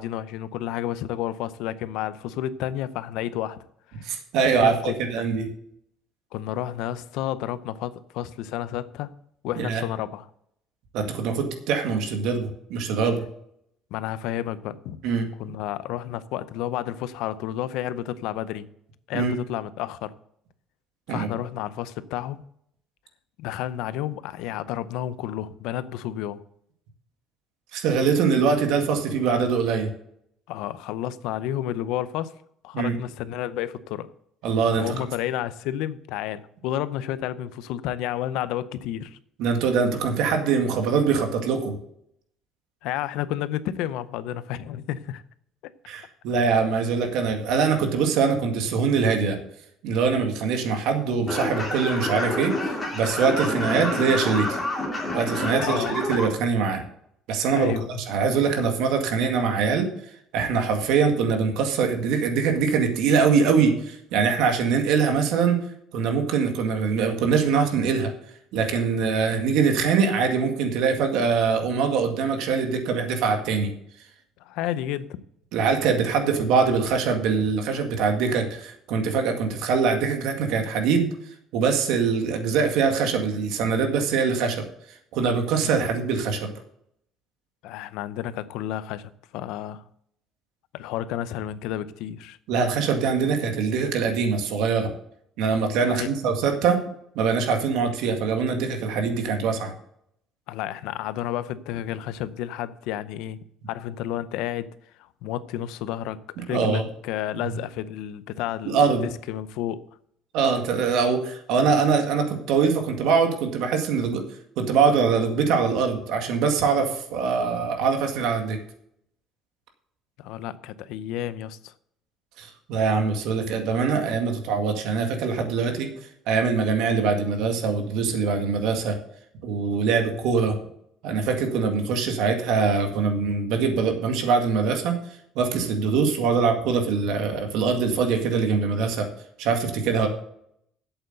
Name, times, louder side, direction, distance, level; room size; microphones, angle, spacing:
voice 1, 0.0-3.6 4.0-4.1 4.6-5.0 6.3-9.1 9.4-10.3 13.9-15.0 15.4-18.7 19.1-20.1 21.1-22.4 23.4-26.4 30.5-32.3 32.6-34.1 34.8-39.2 42.8-45.2 55.6-56.0 57.5-57.9 74.4-75.2 85.6-85.9 87.6-89.8 90.7-92.4 95.9-96.1 100.5-103.4 103.7-104.7 105.0-109.8 120.2-121.7, left 12 dB, 80° left, 0.6 m, -31 dB
voice 2, 4.0-5.5 9.6-9.8 10.9-13.2 15.0-15.3 19.1-19.3 21.1-21.3 27.7-29.9 32.7-33.0 34.4-34.9 39.4-41.8 45.9-49.4 49.8-54.6 55.1-56.8 57.3-59.9 60.3-65.6 65.9-68.1 68.5-73.7 75.5-81.1 81.5-84.6 85.1-86.5 92.5-94.9 95.4-96.8 97.2-99.7 106.5-106.9 108.7-109.0 110.3-114.2 114.6-118.6 122.4-125.9 126.3-129.0 129.4-130.6 131.0-134.9 135.4-139.1 139.4-140.1, right 5 dB, 75° right, 1.9 m, -23 dB
sound 1, 51.3-56.2, left 1 dB, 10° left, 2.7 m, -28 dB
8.0 x 7.8 x 7.8 m
cardioid pair, 165°, 0 cm